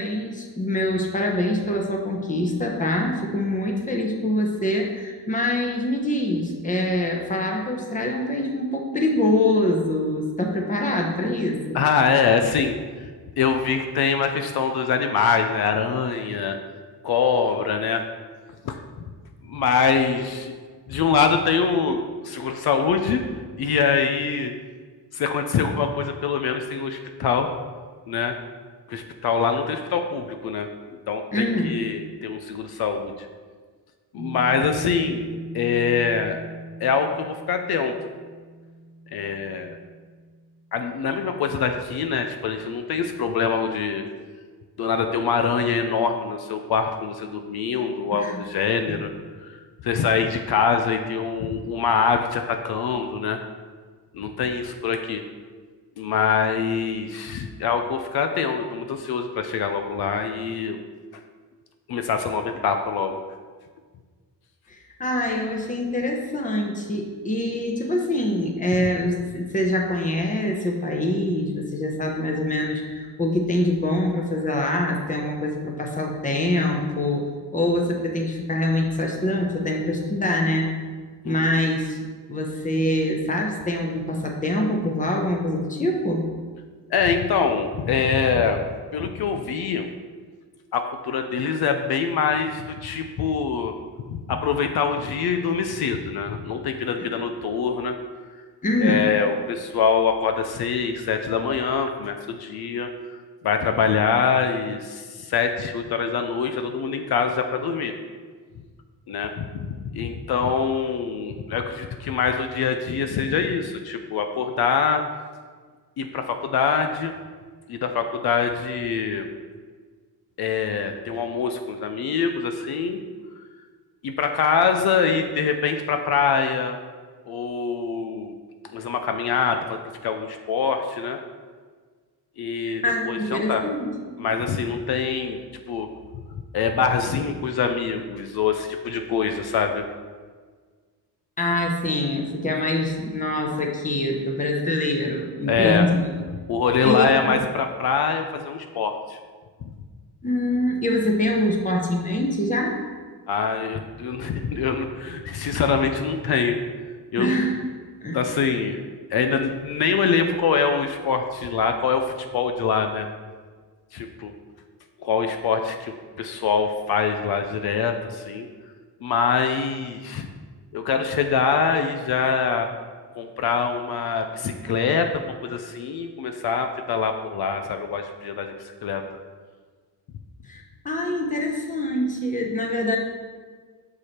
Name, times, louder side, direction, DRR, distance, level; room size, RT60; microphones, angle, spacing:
voice 1, 0.0-11.8 31.3-31.8 48.1-48.4 48.9-49.0 64.7-80.7 81.2-82.0 82.3-86.3 97.0-97.1 98.6-99.0 132.8-134.2 141.4-146.1 146.8-147.3 150.2-152.8 157.2-157.6 158.0-158.2 180.5-183.0, left 1 dB, 20° left, 2 dB, 0.9 m, -24 dB
voice 2, 11.7-13.1 13.4-16.6 17.0-18.0 18.6-18.8 19.4-20.5 20.9-23.2 23.6-24.5 25.1-27.5 28.1-28.3 28.9-30.7 31.1-33.1 34.1-35.3 35.5-36.4 36.8-38.0 39.1-39.8 40.7-44.0 44.8-49.1 49.4-49.6 49.8-53.4 54.1-55.2 56.0-60.8 61.9-63.2 81.2-81.5 86.9-88.6 88.9-89.9 90.7-93.7 94.1-98.0 98.8-107.9 109.1-115.0 116.0-117.1 117.7-119.3 120.4-123.0 124.0-126.8 127.3-128.3 128.7-131.2 132.4-133.6 134.2-135.4 135.7-135.9 136.5-139.9 145.5-145.9 146.5-149.2 149.7-149.8 153.3-156.6 157.1-157.4 158.1-158.8 159.1-163.1 163.9-164.3 165.0-168.5 169.0-170.3 170.7-172.7 173.2-179.0, left 6 dB, 70° left, 6 dB, 0.5 m, -24 dB
sound 1, 34.2-40.9, right 1 dB, 20° right, 0.4 m, -40 dB
6.6 x 4.7 x 4.2 m, 1.5 s
wide cardioid pair, 135°, 39 cm